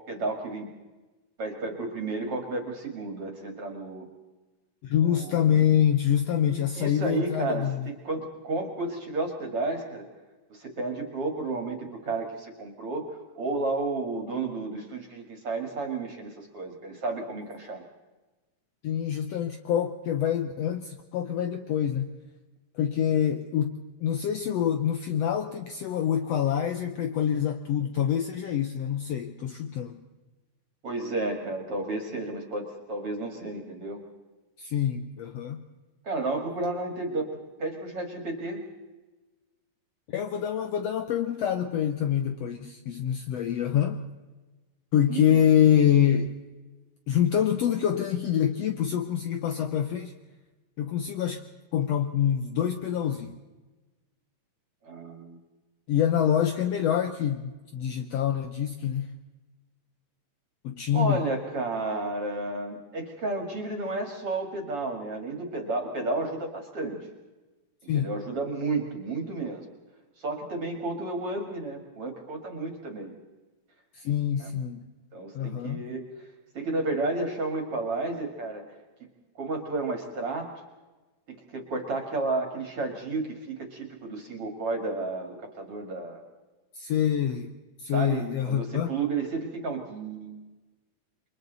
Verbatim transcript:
que tal que vem, vai, vai por primeiro e qual que vai por segundo, antes de entrar no, no... Justamente, justamente, a Isso saída e a aí, entrada cara, você tem, do. quando, como, quando você tiver os pedais, cara, você pede pro, normalmente pro cara que você comprou, ou lá o dono do, do estúdio que a gente ensaia, ele sabe mexer nessas coisas, cara, ele sabe como encaixar. Sim, justamente qual que vai antes, qual que vai depois, né? Porque o, não sei se o, no final tem que ser o, o equalizer para equalizar tudo. Talvez seja isso, né? Não sei, tô chutando. Pois é, cara, talvez seja, mas pode, talvez não seja, entendeu? Sim, aham. Cara, dá uma procurada na internet, pede pro chat G P T. É, eu vou dar uma, vou dar uma perguntada para ele também depois, isso, nisso daí, aham. E, Porque juntando tudo que eu tenho aqui de equipe, se eu conseguir passar para frente, eu consigo, acho que, comprar um- uns dois pedalzinhos. ah, E analógico é melhor que, que digital, né? Disc, né? O timbre. olha, cara, é que, cara, o timbre não é só o pedal, né? Além do pedal, o pedal ajuda bastante, entendeu? Sim. Ajuda muito, muito mesmo. Só que também conta o amp, né? O amp conta muito também, Sim, né? sim. Então você tem Aham. que, você tem que, na verdade, achar um equalizer, cara, que como a tua é um extrato, tem que ter- cortar aquela, aquele chiadinho que fica típico do single coil da- do captador da, Sei, sei, sabe? Quando você aham. pluga, ele sempre fica um...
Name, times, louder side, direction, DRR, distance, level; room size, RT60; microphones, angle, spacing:
voice 1, 0.1-0.7 1.4-4.1 5.0-5.7 6.5-10.0 10.5-13.1 13.3-17.8 30.8-34.0 36.0-37.3 37.6-38.6 45.1-45.4 54.8-55.4 60.9-67.0 67.8-69.6 70.2-73.1 74.4-74.5 75.1-78.6 79.4-80.5 81.3-86.2 87.9-90.4, right 3 dB, 45° right, 3 dB, 2.7 m, -32 dB
voice 2, 4.8-7.9 18.8-22.1 22.7-30.0 34.6-35.6 40.1-44.0 44.9-46.3 47.1-50.1 50.8-51.4 51.7-53.4 55.9-59.1 60.6-61.2 67.9-68.1 73.9-74.8 75.3-75.8 86.7-87.5 87.8-88.9, left 9 dB, 90° left, 7 dB, 1.4 m, -26 dB
29.0 x 23.5 x 4.1 m, 1.2 s
omnidirectional pair, 4.0 m